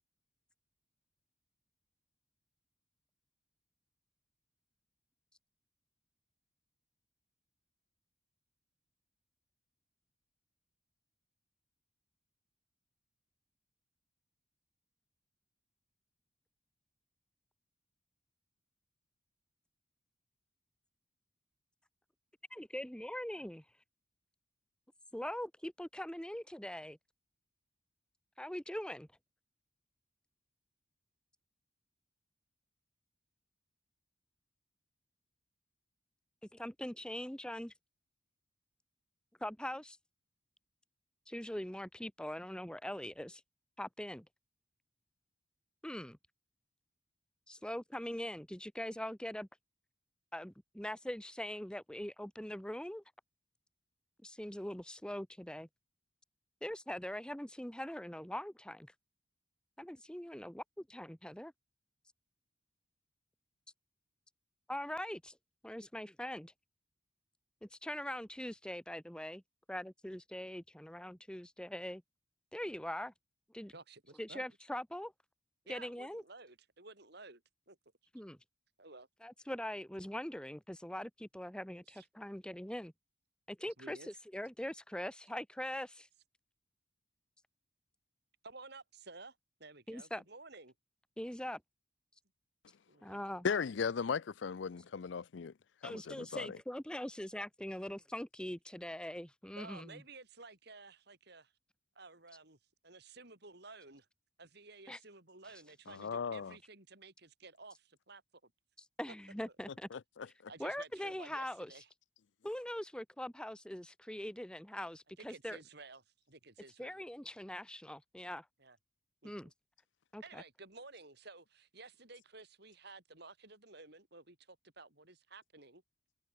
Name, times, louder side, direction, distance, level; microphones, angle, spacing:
voice 1, 22.5-23.6 25.1-27.0 28.4-29.1 36.5-37.7 39.4-40.0 41.3-43.4 43.8-44.3 45.8-46.2 47.5-49.5 50.3-53.0 54.2-55.7 56.6-58.9 59.8-61.5 64.7-65.4 65.6-66.5 67.6-69.4 69.7-72.0 72.5-73.1 73.5-73.7 74.2-75.1 75.7-76.2 78.1-78.4 79.2-82.9 83.5-86.1 89.9-90.2 91.2-91.6 93.0-93.5 95.8-100.0 104.9-105.0 109.0-109.9 110.6-111.8 112.4-115.6 116.8-118.5 119.2-119.5 120.1-120.4, left 1 dB, 5° left, 0.9 m, -42 dB
voice 2, 73.7-74.5 75.7-77.4 77.7-77.8 78.8-79.1 81.9-82.0 83.7-84.1 88.4-90.7 92.9-93.4 95.9-96.0 99.6-101.5 102.0-102.6 102.8-104.1 104.4-108.2 110.5-111.9 115.2-116.0 116.3-117.0 118.6-118.8 119.2-119.3 120.2-125.8, right 3 dB, 55° right, 5.8 m, -54 dB
voice 3, 93.4-95.5 95.8-96.6 105.9-106.5 109.9-110.3, left 6 dB, 65° left, 0.5 m, -37 dB
head